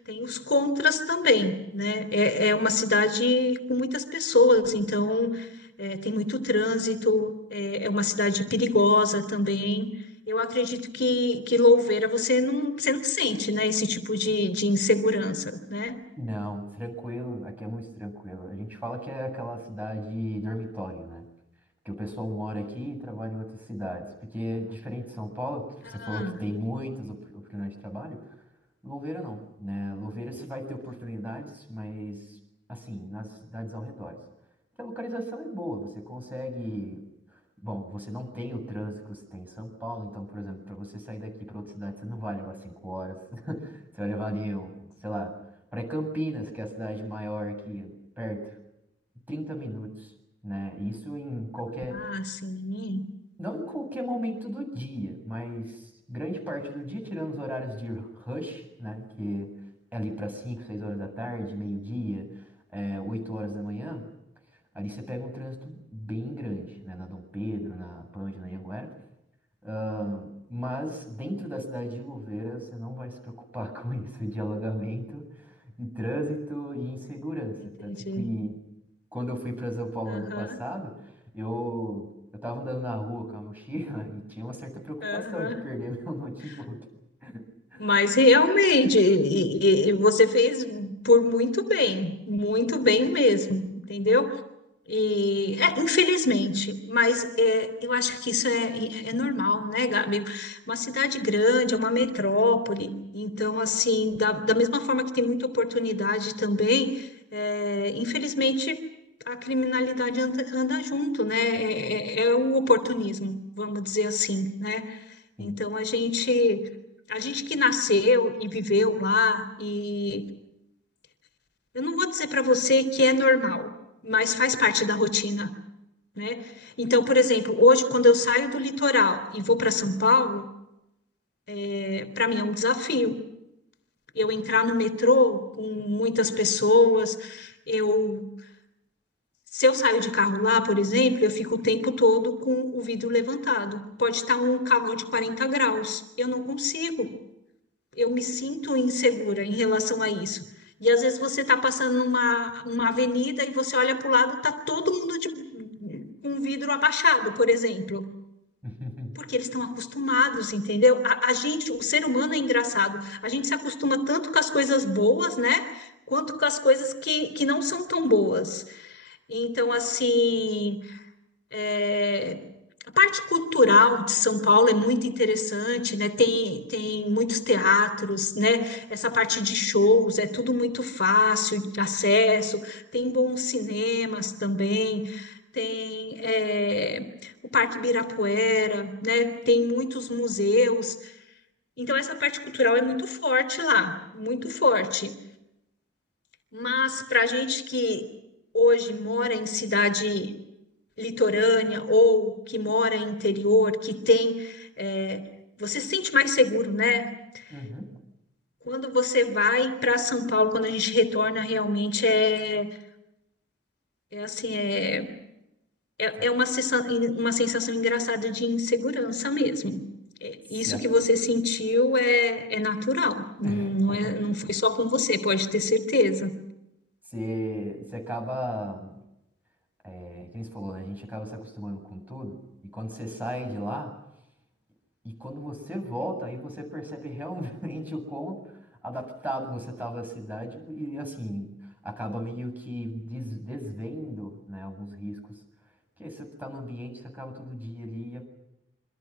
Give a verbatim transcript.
tem os contras também, né? É, é uma cidade com muitas pessoas, então é, tem muito trânsito, é, é uma cidade perigosa também. Eu acredito que, que Louveira você não, você não sente, né, esse tipo de, de insegurança, né? Não, tranquilo, aqui é muito tranquilo. A gente fala que é aquela cidade dormitório, né? Que o pessoal mora aqui e trabalha em outras cidades. Porque, diferente de São Paulo, que você ah. falou que tem muitas oportunidades de trabalho, Louveira não, né? Louveira você vai ter oportunidades, mas, assim, nas cidades ao redor. Porque a localização é boa, você consegue... Bom, você não tem o trânsito que você tem em São Paulo, então, por exemplo, para você sair daqui para outra cidade, você não vai levar cinco horas, você vai levar ali, sei lá, para Campinas, que é a cidade maior aqui perto, trinta minutos, né? Isso em qualquer... Ah, sim. Não em qualquer momento do dia, mas grande parte do dia, tirando os horários de rush, né? Que é ali para cinco, seis horas da tarde, meio-dia, é, oito horas da manhã, ali você pega um trânsito bem grande, né? Na Dom Pedro, na Panja, na Anhanguera. Uh, mas dentro da cidade de Louveira você não vai se preocupar com isso, de alagamento, de trânsito e insegurança. Tanto que quando eu fui para São Paulo uhum. ano passado, eu eu estava andando na rua com a mochila e tinha uma certa preocupação uhum. de perder meu notebook. Mas realmente, e, e você fez por muito bem, muito bem mesmo, entendeu? E, é, infelizmente, mas é, eu acho que isso é, é normal, né, Gabi? Uma cidade grande, é uma metrópole, então, assim, da, da mesma forma que tem muita oportunidade também, é, infelizmente, a criminalidade anda, anda junto, né? É, é, é o oportunismo, vamos dizer assim, né? Então, a gente, a gente que nasceu e viveu lá, e eu não vou dizer para você que é normal, mas faz parte da rotina, né? Então, por exemplo, hoje, quando eu saio do litoral e vou para São Paulo, é, para mim é um desafio. Eu entrar no metrô com muitas pessoas, eu... Se eu saio de carro lá, por exemplo, eu fico o tempo todo com o vidro levantado. Pode estar um calor de quarenta graus. Eu não consigo. Eu me sinto insegura em relação a isso. E às vezes você está passando numa uma avenida e você olha para o lado, está todo mundo de, com um vidro abaixado, por exemplo. Porque eles estão acostumados, entendeu? A, a gente, o ser humano é engraçado. A gente se acostuma tanto com as coisas boas, né? Quanto com as coisas que, que não são tão boas. Então, assim, é, a parte cultural de São Paulo é muito interessante, né? Tem, tem muitos teatros, né? Essa parte de shows é tudo muito fácil de acesso, tem bons cinemas também, tem é, o Parque Ibirapuera, né? Tem muitos museus. Então, essa parte cultural é muito forte lá, muito forte. Mas, para a gente que hoje mora em cidade litorânea ou que mora em interior, que tem... É, você se sente mais seguro, né? Uhum. Quando você vai para São Paulo, quando a gente retorna, realmente é... É assim, é... É, é uma, sensação, uma sensação engraçada de insegurança mesmo. É, isso que você sentiu é, é natural. Não, não, é, não foi só com você, pode ter certeza. Você, você acaba, é, como você falou, né? A gente acaba se acostumando com tudo, e quando você sai de lá, e quando você volta, aí você percebe realmente o quão adaptado você estava à cidade, e assim, acaba meio que des, desvendo, né, alguns riscos, porque você está no ambiente, você acaba todo dia ali,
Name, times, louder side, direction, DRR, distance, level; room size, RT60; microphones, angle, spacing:
voice 1, 0.1-5.5 5.8-9.9 10.3-16.0 26.0-26.3 51.9-53.1 77.9-78.3 80.1-80.6 85.0-85.6 87.8-94.4 94.9-108.8 109.3-115.0 115.4-116.6 117.1-120.2 121.7-123.7 124.0-125.5 126.2-130.5 131.5-133.2 134.2-138.2 139.5-147.2 148.0-150.4 150.8-158.1 159.3-171.0 171.5-172.4 172.9-191.0 191.8-195.1 196.5-198.1 198.5-200.3 201.0-205.2 205.6-207.4 208.6-212.7 214.1-215.1 216.0-219.8 220.2-226.3, left 3 dB, 65° left, 10 dB, 3.6 m, -24 dB
voice 2, 16.2-21.2 21.8-28.3 28.8-32.4 32.7-34.2 34.8-37.0 37.3-45.3 45.7-48.6 49.3-50.1 50.4-52.1 53.4-59.5 59.9-64.1 64.7-68.9 69.6-78.6 79.1-86.8 87.2-87.4 87.7-87.8 115.4-115.6 158.6-159.2 207.5-207.9 216.2-216.3 220.5-220.8 223.4-224.2 227.1-229.0 229.8-234.0 235.0-245.4 246.0-248.3, equal, 10° right, 4 dB, 7.9 m, -35 dB
28.0 x 26.5 x 6.2 m, 0.86 s
head